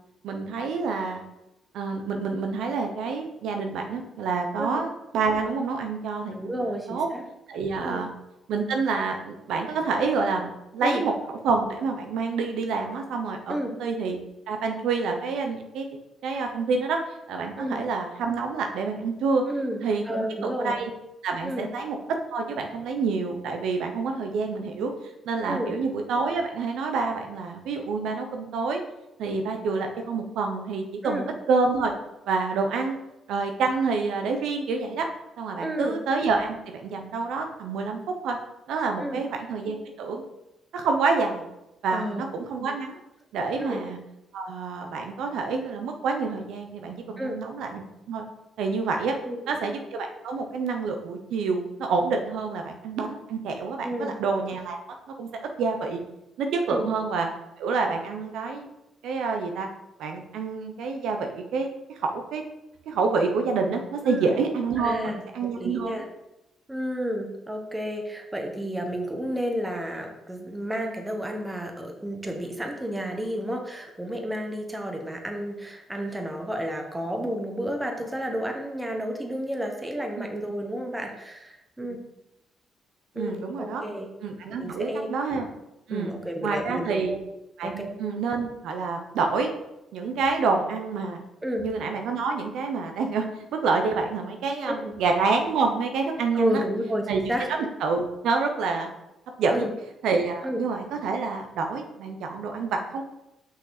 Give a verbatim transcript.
mình thấy là, ờ, mình mình mình thấy là cái gia đình bạn á là Ừm. có ba cái đúng hông? Nấu ăn cho thì Đúng cũng rất rồi, là chính tốt. xác. Thì, Ừm. ờ, mình tin là, ừm, bạn có thể, gọi là, lấy một khẩu phần để mà bạn mang đi đi làm á, xong rồi ở công Ừm. ty thì ra pantry là cái, a, những cái cái cái, a, canteen đó đó, là bạn có thể Ừm. là hâm nóng lạnh để bạn ăn trưa. Ừm, Thì cái ờ, chiến đúng lược ở rồi. đây là bạn sẽ Ừm. lấy một ít thôi chứ bạn không lấy nhiều, tại vì bạn hông có thời gian, mình hiểu. Nên là, Ừm. kiểu như, buổi tối á, bạn có thể nói ba bạn là ví dụ ba nấu cơm tối thì ba chừa lại cho con một phần, thì chỉ cần một ít Ừm. cơm thôi và đồ ăn, rồi canh thì, à, để riêng, kiểu vậy đó. Xong rồi bạn cứ Ừm. tới giờ ăn thì bạn dành đâu đó tầm mười lăm phút thôi, đó là một Ừm. cái khoảng thời gian lý tưởng, nó không quá dài và Ờ. nó cũng không quá ngắn để Ừm. mà, ờ, bạn có thể, gọi là, mất quá nhiều thời gian thì bạn chỉ cần Ừm. hâm nóng lại thôi. Thì như vậy á, Ừm. nó sẽ giúp cho bạn có một cái năng lượng buổi chiều nó ổn định hơn là bạn ăn bánh, ăn kẹo á bạn. Với lại Ừm. đồ nhà làm á, nó cũng sẽ ít gia vị, nó chất lượng Ừm. hơn và, kiểu là, bạn ăn cái cái, a, gì ta, bạn ăn cái gia vị, cái cái khẩu cái cái khẩu vị của gia đình á, nó sẽ Ừm. dễ ăn hơn và À, nó sẽ ăn hợp nhanh lý hơn á. nha. Ừm, ô kê. Vậy thì, à, mình cũng nên là c mang cái đồ ăn mà ở ừm, chuẩn bị sẵn từ nhà đi, đúng không? Bố mẹ mang đi cho để mà ăn ăn cho nó, gọi là, có bù một bữa và thực ra là đồ ăn nhà nấu thì đương nhiên là sẽ lành Ừm. mạnh rồi, đúng không bạn? Ừm. Ừm, Ừm, đúng rồi ô đó. kê. Ừm, bạn nên Mình thử cái sẽ cách đó ha. ừm, Ừm, ô kê, mình ngoài ra mình mình thì ô bạn, kê. ừm, nên, gọi là, đổi những cái đồ ăn mà Ừm. như hồi nãy bạn có nói những cái mà đang, ơ, bất lợi cho bạn là mấy cái, Ừm. ưm, gà rán, đúng hông? Mấy cái thức ăn nhanh Ừ, á, đúng rồi, thì chính những cái xác. đó thực sự nó rất là hấp dẫn. Ừm. Thì, ờ, Ừm. nhưng mà bạn có thể là đổi, bạn chọn đồ ăn vặt không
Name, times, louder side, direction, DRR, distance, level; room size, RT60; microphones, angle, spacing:
voice 1, 0.2-1.2 1.7-7.1 7.5-8.1 8.5-14.2 14.5-15.9 16.2-17.0 17.3-19.4 19.8-20.0 20.4-20.9 21.2-22.0 22.3-24.9 25.2-28.8 29.2-31.9 32.3-33.0 33.3-35.1 35.4-38.4 38.7-40.2 40.7-41.5 41.8-43.0 43.3-44.0 44.3-48.2 48.6-49.1 49.5-54.8 55.2-55.3 55.6-56.0 56.4-57.3 57.6-58.7 59.0-59.7 60.0-61.7 62.0-62.4 62.9-66.0 80.2-80.3 81.8-82.0 83.1-83.8 84.2-85.5 85.9-86.1 86.4-87.2 87.6-89.5 89.9-91.2 91.6-96.6 97.1-97.2 97.8-98.9 99.4-99.7 100.0-103.0, right 4 dB, 80° right, 4 dB, 0.9 m, -27 dB
voice 2, 6.3-7.2 7.8-8.0 10.8-11.0 13.5-13.7 17.6-17.8 19.5-20.7 21.4-21.7 25.4-25.7 31.0-31.3 35.6-36.0 39.0-39.2 41.9-42.2 43.6-43.8 47.2-47.4 49.2-49.4 53.8-54.1 56.7-56.9 64.0-64.3 64.8-65.2 65.6-66.0 66.7-82.0 83.1-84.1 84.6-85.1 85.9-87.2 87.6-87.9 91.4-91.6 94.7-94.9 96.3-97.0 97.3-97.5 99.5-99.7 100.4-100.6, equal, 10° right, 3 dB, 1.3 m, -31 dB
6.1 x 5.6 x 4.1 m, 0.90 s
cardioid pair, 90°, 0 cm